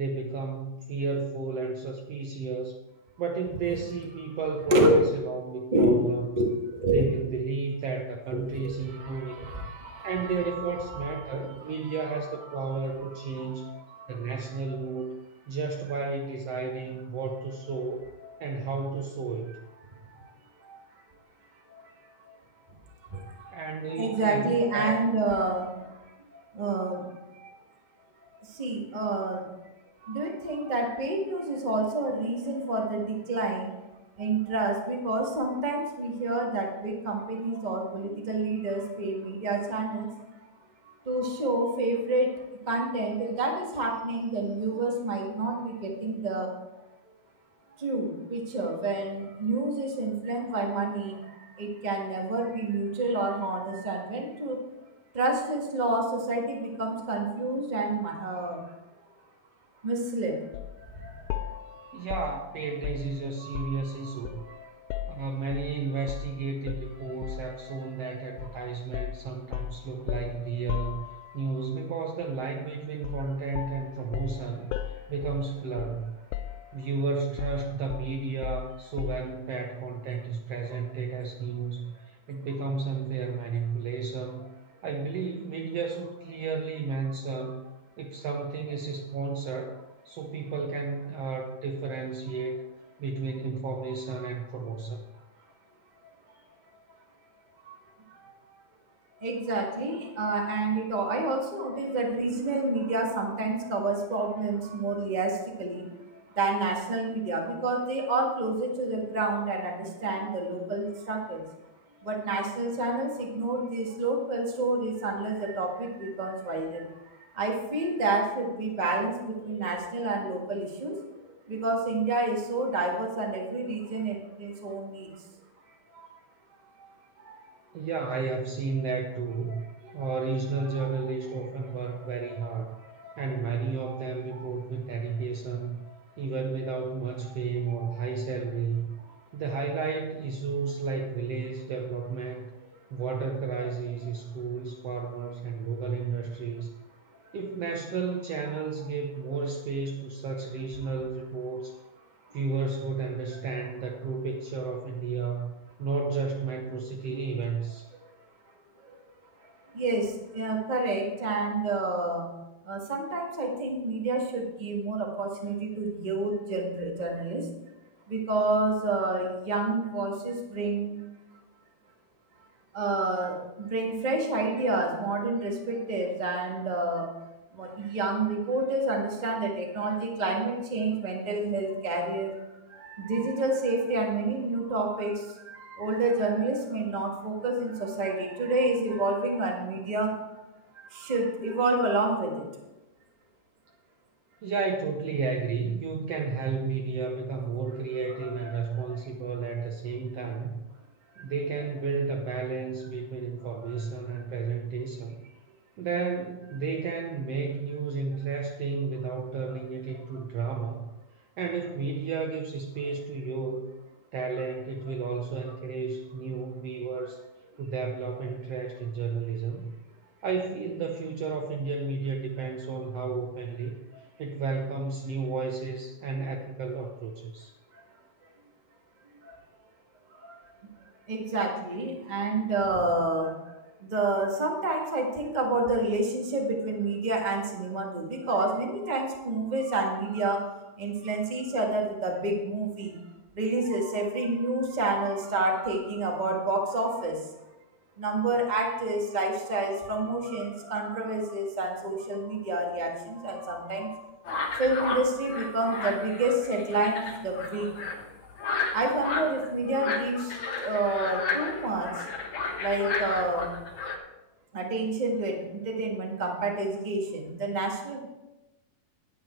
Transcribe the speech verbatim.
they become fearful and suspicious. But if they see people progress along with problems, they will believe that the country is improving and their efforts matter. Media has the power to change the national mood just by deciding what to show and how to show it. And if I Exactly, look at and uh, uh, see, uh, do you think that paid news is also a reason for the decline in trust? Because sometimes we hear that big companies or political leaders pay media channels to show favorite content. If that is happening, then viewers might not be getting the true picture. When news is influenced by money, it can never be neutral or honest. And when truth, trust is lost, society becomes confused and uh, misled. yeah, paid news is a serious issue. Uh, many investigative reports have shown that advertisements sometimes look like real news because the line between content and promotion becomes blurred. Viewers trust the media, so when bad content is presented as news, it becomes unfair manipulation. I believe media should clearly mention if something is sponsored so people can uh, differentiate between information and promotion. Exactly, uh, and it, al- I also noticed that regional media sometimes covers problems more realistically than national media because they are closer to the ground and understand the local struggles. But national channels ignore these local stories unless the topic becomes viral. I feel there should be balance between national and local issues because India is so diverse and every region has its own needs. Yeah, I have seen that too. Uh, regional journalists often work very hard, and many of them report with dedication, even without much fame or high salary. They highlight issues like village development, water crisis, schools, farmers, and local industries. If national channels gave more space to such regional reports, viewers would understand the true picture of India, not just metro city events. Yes, yeah, correct. And uh, uh, sometimes I think media should give more opportunity to youth jour- journalists because uh, young voices bring uh, bring fresh ideas, modern perspectives, and uh, what young reporters understand that technology, climate change, mental health, career, digital safety, and many new topics older journalists may not focus in society. Today is evolving, and media should evolve along with it. Yeah, I totally agree. Youth can help media become more creative and responsible at the same time. They can build a balance between information and presentation. Then they can make news interesting without turning it into drama. And if media gives space to your talent, it will also encourage new viewers to develop interest in journalism. I feel the future of Indian media depends on how openly it welcomes new voices and ethical approaches. Exactly, and uh, the sometimes I think about the relationship between media and cinema too, because many times movies and media influence each other. With a big movie releases, every news channel start taking about box office number, actors, lifestyles, promotions, controversies, and social media reactions, and sometimes film industry becomes the biggest headline of the week. I wonder if media gives uh, too much like uh, attention to entertainment compared to education. The national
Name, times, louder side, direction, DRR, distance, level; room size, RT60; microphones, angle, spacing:
voice 1, 0.0-2.8 3.2-6.3 6.9-9.3 10.0-13.7 14.1-15.1 15.5-18.1 18.4-19.6 23.5-24.9 61.9-64.4 65.1-71.0 71.3-74.7 75.1-76.1 76.7-84.5 84.8-87.6 88.0-89.8 90.0-92.6 93.0-95.1 127.7-129.6 129.9-132.7 133.2-135.8 136.2-138.9 139.3-142.5 142.9-146.7 147.3-151.8 152.3-157.9 194.4-200.6 201.2-205.1 205.8-210.9 211.4-213.7 214.1-217.2 217.6-219.7 220.2-223.8 224.2-227.5, right 5 dB, 80° right, 2 dB, 1.4 m, -32 dB
voice 2, 4.7-5.1 5.7-6.0 6.4-7.0 8.3-11.4 11.9-12.6 13.4-14.3 17.2-17.3 17.7-17.8 18.2-18.4 20.0-20.3 20.6-20.8 21.7-21.9 22.2-22.4 23.1-26.0 26.3-27.5 28.2-29.5 30.0-33.7 34.2-40.1 40.8-46.6 47.8-54.6 55.1-58.8 59.8-60.4 60.8-62.1 63.4-64.7 65.2-65.3 67.0-68.5 71.4-71.5 94.2-94.3 97.6-97.8 98.1-98.3 99.2-111.4 112.0-116.9 117.3-121.1 121.5-125.1 125.9-126.1 126.8-126.9 127.2-127.4 129.5-129.6 129.8-130.1 130.7-130.9 132.3-132.5 132.8-133.2 133.9-134.0 134.3-134.5 135.8-135.9 137.8-138.1 143.6-143.7 157.1-157.2 158.8-159.0 159.4-162.3 162.6-167.5 168.1-171.0 172.7-177.1 177.5-190.3 190.7-192.5 198.4-199.0 201.2-201.3 210.1-210.2 215.4-215.5 227.7-227.8 229.2-229.4 230.1-230.5 231.1-233.5 233.8-243.0 243.3-247.3 248.0-254.0 254.6-257.9 258.6-262.1 262.6-263.6 264.5-268.0, right 2 dB, 35° right, 0 dB, 0.6 m, -29 dB
sound 1, 60.5-60.8 61.3-63.9 64.2-65.7 66.1-66.3 66.7-67.6 68.4-68.6 68.9-71.5 73.0-73.3 73.5-76.1 76.3-76.9 77.4-79.4, left 12 dB, 85° left, 1.7 m, -36 dB
sound 2, 254.3-264.0, left 4 dB, 60° left, 1.3 m, -33 dB
10.5 x 9.8 x 4.5 m, 0.98 s
omnidirectional pair, 4.0 m